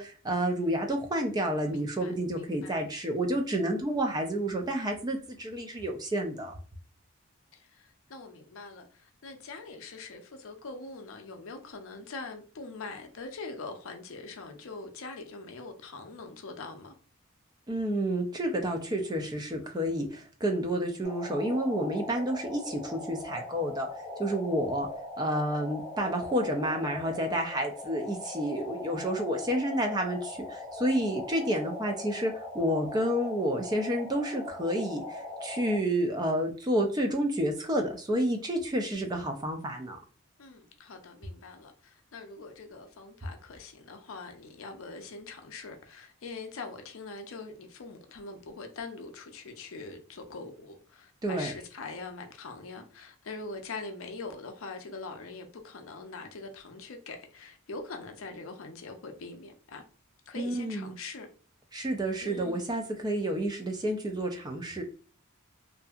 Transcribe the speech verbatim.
呃乳牙都换掉了，你说不定就可以再吃。我就只能通过孩子入手，但孩子的自制力是有限的。那我明白了，那家里是谁负责购物呢？有没有可能在不买的这个环节上，就家里就没有糖能做到吗？嗯，这个倒确确实实可以更多的去入手，因为我们一般都是一起出去采购的，就是我，呃，爸爸或者妈妈，然后再带孩子一起，有时候是我先生带他们去，所以这点的话，其实我跟我先生都是可以去呃做最终决策的，所以这确实是个好方法呢。嗯，好的，明白了。那如果这个方法可行的话，你要不要先尝试？因为在我听来，就你父母他们不会单独出去去做购物，买食对。材呀、买糖呀。那如果家里没有的话，这个老人也不可能拿这个糖去给，有可能在这个环节会避免啊，可以先尝嗯，试。是的，是的，我嗯。下次可以有意识的先去做尝试。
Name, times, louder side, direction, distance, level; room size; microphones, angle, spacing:
voice 1, 0.0-6.5 17.7-23.9 24.2-24.9 25.2-40.0 51.2-51.5 60.4-60.9 61.7-64.8, right 1 dB, 20° right, 0.3 m, -30 dB
voice 2, 1.6-2.8 7.5-16.9 40.4-59.8 60.3-61.3 62.2-62.6, left 3 dB, 70° left, 0.5 m, -43 dB
sound 1, 21.0-35.8, left 2 dB, ahead, 0.9 m, -41 dB
2.6 x 2.5 x 2.3 m
head